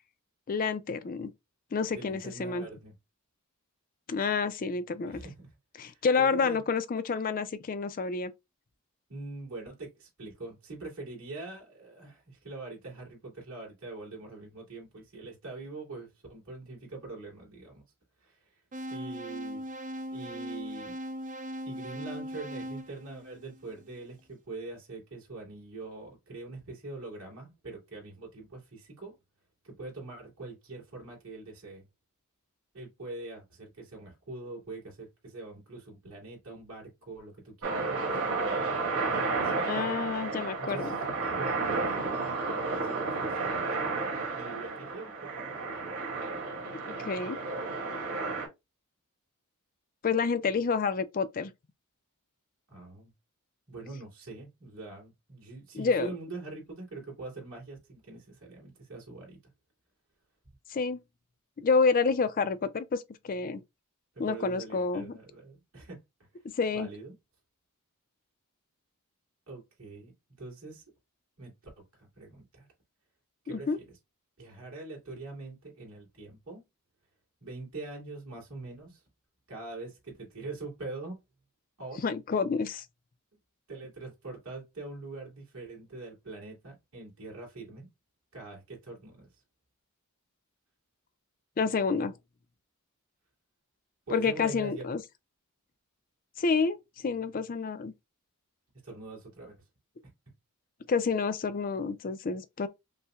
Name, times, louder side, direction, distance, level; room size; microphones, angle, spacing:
voice 1, 0.5-1.3 1.7-2.7 4.1-5.2 5.8-8.3 39.7-41.0 46.8-47.4 50.0-51.5 55.7-56.1 60.7-61.0 61.6-63.6 64.2-65.1 66.6-66.9 73.5-73.8 82.0-82.8 91.6-92.1 94.1-95.0 96.4-97.9 100.9-102.7, left 5 dB, 40° left, 0.4 m, -29 dB
voice 2, 1.9-2.9 5.0-5.5 5.8-6.6 9.1-17.8 18.2-18.4 18.9-19.6 20.1-20.9 21.6-29.1 29.6-31.8 32.7-39.9 40.6-42.1 42.5-43.8 44.3-45.6 45.8-46.1 52.7-53.1 53.7-59.4 64.1-66.0 66.7-67.2 69.5-70.1 70.4-70.8 71.4-71.5 72.0-72.7 73.4-73.9 74.4-76.6 77.4-79.0 79.5-81.2 81.8-82.0 83.7-87.9 88.3-89.3 94.1-94.9 98.8-99.6, right 3 dB, 65° right, 2.3 m, -43 dB
sound 1, 18.7-23.8, equal, 35° right, 0.4 m, -39 dB
sound 2, 37.6-48.5, right 3 dB, 85° right, 1.9 m, -32 dB
5.4 x 2.1 x 2.4 m
head